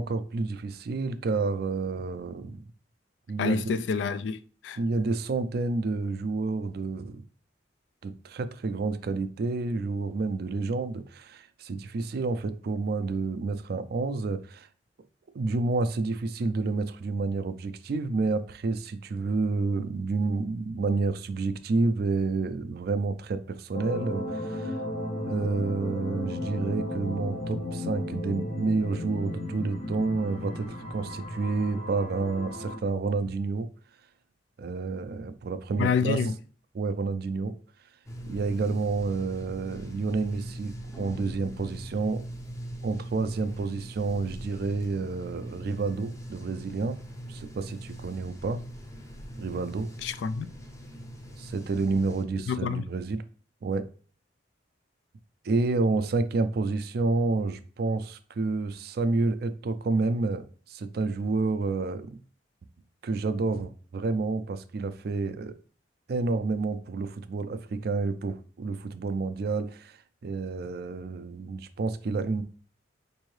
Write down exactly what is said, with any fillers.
encore plus difficile car euh, il La y a liste des, s'élargit. il y a des centaines de joueurs de, de très très grande qualité, joueurs même de légende. C'est difficile en fait pour moi de mettre un onze. Du moins, c'est difficile de le mettre d'une manière objective, mais après, si tu veux d'une manière subjective et vraiment très personnelle, euh, je dirais que mon top cinq des meilleurs joueurs de tous les temps euh, va être constitué par un certain Ronaldinho euh, pour la première Ronaldinho. place. Ouais, Ronaldinho. Il y a également euh, Lionel Messi en deuxième position. En troisième position, je dirais euh, Rivaldo, le Brésilien. Je ne sais pas si tu connais ou pas. Rivaldo, Je connais. c'était le numéro Je dix euh, du connais. Brésil. Ouais. Et en cinquième position, je pense que Samuel Eto'o quand même, c'est un joueur euh, que j'adore vraiment parce qu'il a fait euh, énormément pour le football africain et pour le football mondial. Euh, je pense qu'il a une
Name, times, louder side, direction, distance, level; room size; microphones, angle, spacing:
voice 1, 0.0-2.6 3.3-3.6 4.8-7.2 8.0-14.7 15.3-24.8 25.2-33.7 34.6-36.2 36.7-37.5 38.3-42.2 42.8-47.0 47.3-48.6 49.4-49.9 51.4-53.2 53.6-53.9 55.4-62.2 63.0-65.5 66.1-72.4, right 3 dB, 60° right, 0.4 m, -29 dB
voice 2, 3.4-4.8 35.8-36.3 50.0-50.5 52.5-52.9, left 5 dB, 80° left, 0.3 m, -28 dB
sound 1, 23.7-32.8, left 1 dB, 35° left, 0.8 m, -34 dB
sound 2, 38.1-52.2, equal, 15° left, 0.5 m, -42 dB
4.5 x 2.6 x 3.1 m
head